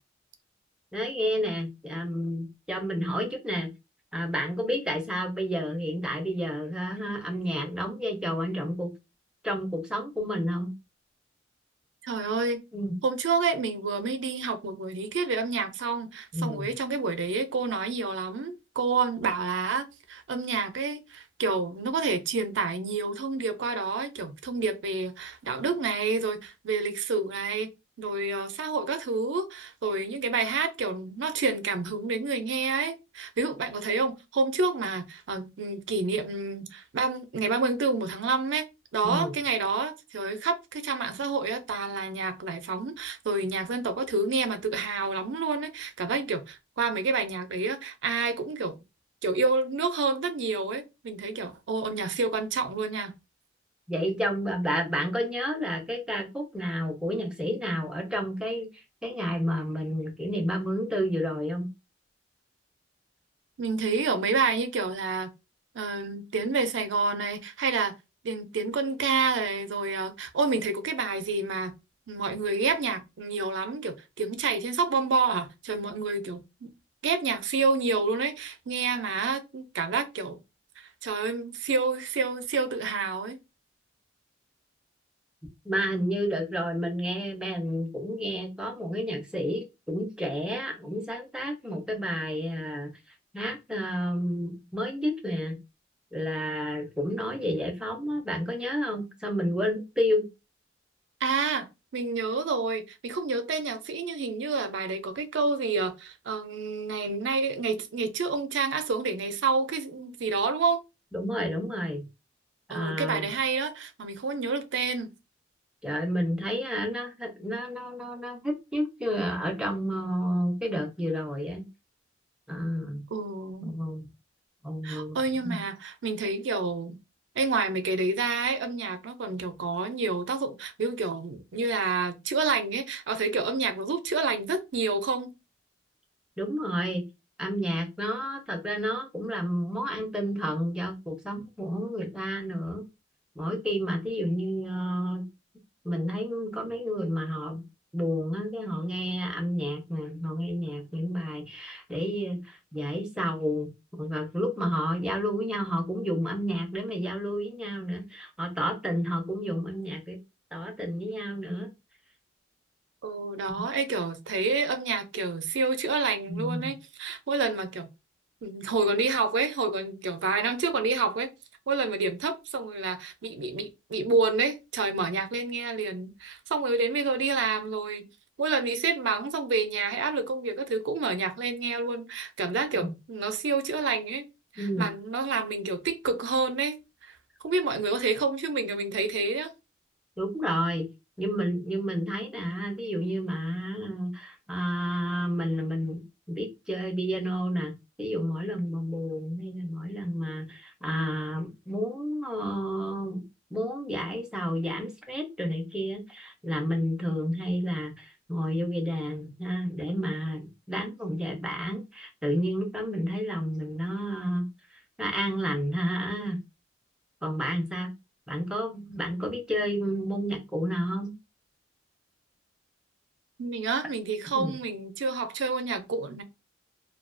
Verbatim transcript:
Nói nghe nè, à, cho mình hỏi chút nè, à, bạn có biết tại sao bây giờ hiện tại bây giờ ha, ha, âm nhạc đóng vai trò quan trọng cuộc trong cuộc sống của mình không? Trời ơi, Ừ. hôm trước ấy mình vừa mới đi học một buổi lý thuyết về âm nhạc xong, Ừ. xong rồi ấy, trong cái buổi đấy ấy, cô nói nhiều lắm. Cô bảo là âm nhạc ấy kiểu nó có thể truyền tải nhiều thông điệp qua đó ấy, kiểu thông điệp về đạo đức này, rồi về lịch sử này, rồi ờ, xã hội các thứ, rồi những cái bài hát kiểu nó truyền cảm hứng đến người nghe ấy. Ví dụ bạn có thấy không? Hôm trước mà ờ, kỷ niệm ba, ngày ba mươi tháng tư một tháng năm ấy, đó Ừ. cái ngày đó trời ơi, khắp cái trang mạng xã hội á, toàn là nhạc giải phóng rồi nhạc dân tộc các thứ, nghe mà tự hào lắm luôn ấy. Cảm giác kiểu qua mấy cái bài nhạc đấy á, ai cũng kiểu kiểu yêu nước hơn rất nhiều ấy. Mình thấy kiểu ô, âm nhạc siêu quan trọng luôn nha. Vậy trong bạn bạn có nhớ là cái ca khúc nào của nhạc sĩ nào ở trong cái cái ngày mà mình kỷ niệm ba mươi tháng tư vừa rồi không? Mình thấy ở mấy bài như kiểu là ờ, Tiến về Sài Gòn này, hay là Tiến, Tiến quân ca này, rồi ờ, ôi mình thấy có cái bài gì mà mọi người ghép nhạc nhiều lắm, kiểu tiếng chảy trên sóc bom bo à, trời, mọi người kiểu ghép nhạc siêu nhiều luôn đấy, nghe mà cảm giác kiểu trời ơi, siêu siêu siêu tự hào ấy. Mà hình như đợt rồi mình nghe bạn cũng nghe có một cái nhạc sĩ cũng trẻ cũng sáng tác một cái bài à, hát à, mới nhất nè, là cũng nói về giải phóng á. Bạn có nhớ không, sao mình quên tiêu? À, mình nhớ rồi, mình không nhớ tên nhạc sĩ nhưng hình như là bài đấy có cái câu gì ờ, ờ, ngày nay ngày ngày trước ông Trang ngã xuống để ngày sau cái gì đó đúng không? Đúng rồi, đúng rồi. Ờ, cái bài À, đấy hay đó mà mình không có nhớ được tên. trời, mình thấy à, nó nó nó nó nó thích nhất chứ ở trong ờ, cái đợt vừa rồi á. À, Ừ. ừ, ừ, Ơi nhưng mà mình thấy kiểu bên ngoài mấy cái đấy ra ấy, âm nhạc nó còn kiểu có nhiều tác dụng, ví dụ kiểu như là chữa lành ấy, có thấy kiểu âm nhạc nó giúp chữa lành rất nhiều không? đúng rồi. Âm nhạc nó thật ra nó cũng là món ăn tinh thần cho cuộc sống của người ta nữa. Mỗi khi mà thí dụ như ờ, mình thấy có mấy người mà họ buồn á, cái họ nghe âm nhạc nè, họ nghe nhạc những bài để giải sầu, và lúc mà họ giao lưu với nhau họ cũng dùng âm nhạc để mà giao lưu với nhau nữa. Họ tỏ tình họ cũng dùng âm nhạc để tỏ tình với nhau nữa. Ừ, đó ấy kiểu thấy âm nhạc kiểu siêu chữa Ừ. lành luôn ấy. Mỗi lần mà kiểu ừ, hồi còn đi học ấy, hồi còn kiểu vài năm trước còn đi học ấy, mỗi lần mà điểm thấp xong rồi là bị bị bị bị buồn đấy, trời mở nhạc lên nghe liền. Xong rồi đến bây giờ đi làm rồi, mỗi lần bị sếp mắng xong về nhà hay áp lực công việc các thứ cũng mở nhạc lên nghe luôn. Cảm giác kiểu nó siêu chữa lành ấy, Ừ. mà nó làm mình kiểu tích cực hơn ấy. Không biết mọi người có thấy không chứ mình là mình thấy thế nhá. Đúng rồi, nhưng mình nhưng mình thấy là ví dụ như mà à, mình là mình biết chơi piano nè, ví dụ mỗi lần mà buồn hay là mỗi lần mà à, muốn ờ, muốn giải sầu giảm stress rồi này kia, là mình thường hay là ngồi vô cái đàn ha, để mà đánh một vài bản, tự nhiên lúc đó mình thấy lòng mình nó nó an lành ha. Còn bạn sao, bạn có bạn có biết chơi môn nhạc cụ nào không? Mình á, mình thì không, mình chưa học chơi môn nhạc cụ này.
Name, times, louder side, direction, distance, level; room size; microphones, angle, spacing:
voice 1, 0.9-3.7 4.1-8.9 9.4-10.7 12.7-12.9 16.3-16.7 39.0-39.3 53.9-61.7 85.6-92.9 93.3-95.6 96.1-100.3 111.1-112.1 112.7-113.3 115.8-121.6 122.5-123.0 123.6-124.0 124.6-125.2 125.4-125.6 136.4-137.0 137.4-142.8 143.4-145.3 145.8-147.6 147.9-153.7 154.0-160.2 160.5-161.7 163.5-163.6 166.3-166.7 182.7-182.9 184.6-184.9 190.2-190.9 191.2-196.0 196.3-197.7 198.0-203.2 203.5-214.4 215.0-216.4 217.2-217.9 218.3-221.1 224.3-224.5, equal, 5° right, 0.5 m, -30 dB
voice 2, 12.0-12.6 13.0-27.7 28.0-38.7 38.9-48.8 49.2-53.1 63.6-65.3 65.7-68.0 68.2-71.7 72.1-76.7 77.0-80.4 81.0-83.4 101.2-101.7 101.9-110.8 112.7-115.1 123.1-123.8 124.8-127.0 127.4-135.3 163.0-167.9 168.4-171.3 171.7-178.1 178.4-184.3 184.5-186.8 187.4-189.5 223.4-226.2, right 4 dB, 75° right, 0.4 m, -28 dB
2.3 x 2.2 x 2.4 m
head